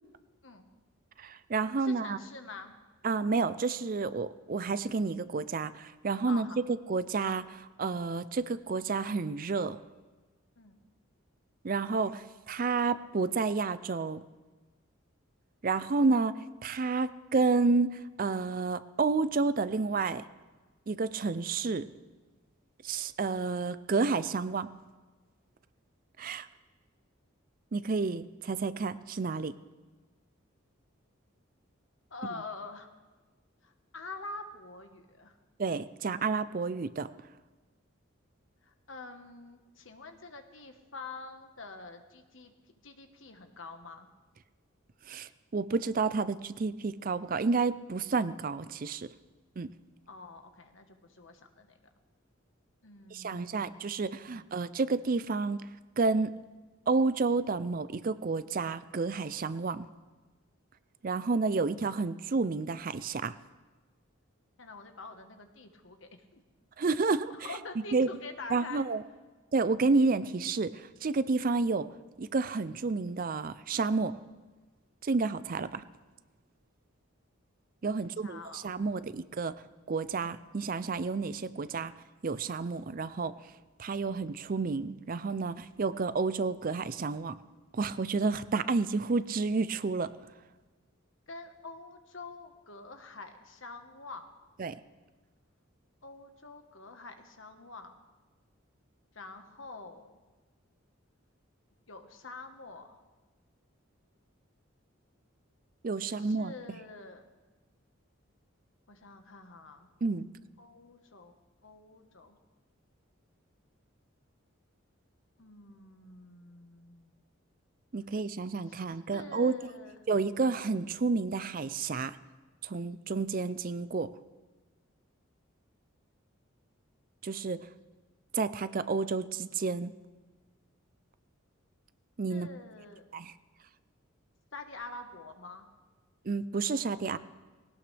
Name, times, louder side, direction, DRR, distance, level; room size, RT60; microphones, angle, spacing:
voice 1, 1.2-2.2 3.0-9.8 11.6-14.2 15.6-20.2 20.9-21.9 22.8-24.7 26.2-26.5 27.7-29.6 35.6-37.1 45.1-49.1 49.6-49.7 53.1-55.6 56.0-56.4 56.9-59.9 61.0-63.4 66.8-67.3 67.9-68.1 68.5-69.0 69.5-71.9 72.2-74.2 75.0-75.8 77.8-79.5 79.9-81.9 82.2-83.3 83.8-87.4 87.7-90.1 94.6-94.8 105.8-106.8 110.0-110.3 117.9-119.5 120.1-122.2 122.6-124.1 127.2-127.6 128.3-129.9 132.2-132.5 133.1-133.3 136.2-137.2, right 4 dB, 40° right, 14 dB, 0.4 m, -30 dB
voice 2, 1.8-2.7 6.2-6.6 10.6-10.8 32.1-32.9 33.6-35.4 38.6-42.5 42.8-44.1 50.1-51.8 52.8-53.8 64.6-66.4 67.3-68.8 78.0-78.8 91.3-94.3 96.0-97.9 99.1-100.1 101.9-103.0 106.1-107.2 108.9-109.9 110.6-111.3 111.6-112.4 115.4-117.2 118.7-120.0 132.3-133.0 134.5-135.7, left 3 dB, 65° left, 6 dB, 1.4 m, -46 dB
20.0 x 18.0 x 3.4 m, 1.3 s
head